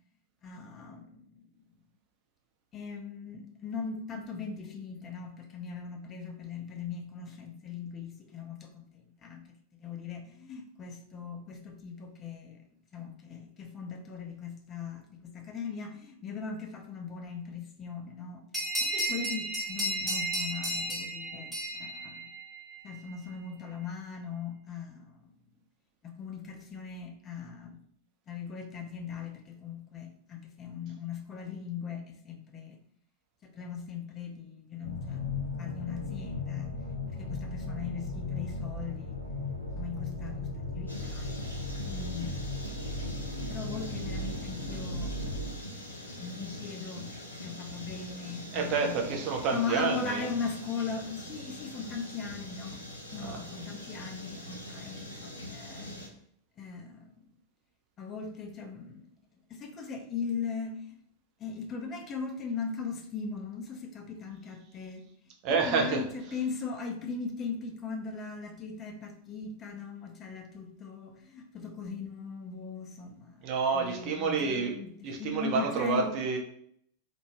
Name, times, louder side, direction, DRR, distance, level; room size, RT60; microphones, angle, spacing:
voice 1, 0.4-1.3 2.7-12.6 12.9-18.4 18.8-22.3 22.8-25.3 26.0-27.8 28.3-32.8 33.4-36.8 37.1-39.2 39.8-41.3 41.8-42.4 43.5-45.8 46.2-49.1 49.5-52.8 53.1-55.9 56.6-57.1 58.0-59.1 59.5-61.0 61.4-65.1 65.6-73.4 73.7-76.1, left 5 dB, 25° left, 3 dB, 0.5 m, -39 dB
sound 1, 18.5-22.8, right 1 dB, ahead, 0.8 m, -33 dB
sound 2, 34.8-45.5, left 2 dB, 75° right, 0.7 m, -36 dB
sound 3, 40.9-56.1, left 1 dB, 80° left, 0.5 m, -43 dB
voice 2, 48.5-50.3 53.2-53.4 65.4-66.0 73.4-74.7 75.0-76.4, right 5 dB, 40° right, 1 dB, 0.5 m, -29 dB
2.1 x 2.1 x 3.1 m, 0.68 s
figure-of-eight pair, 90°, 0 cm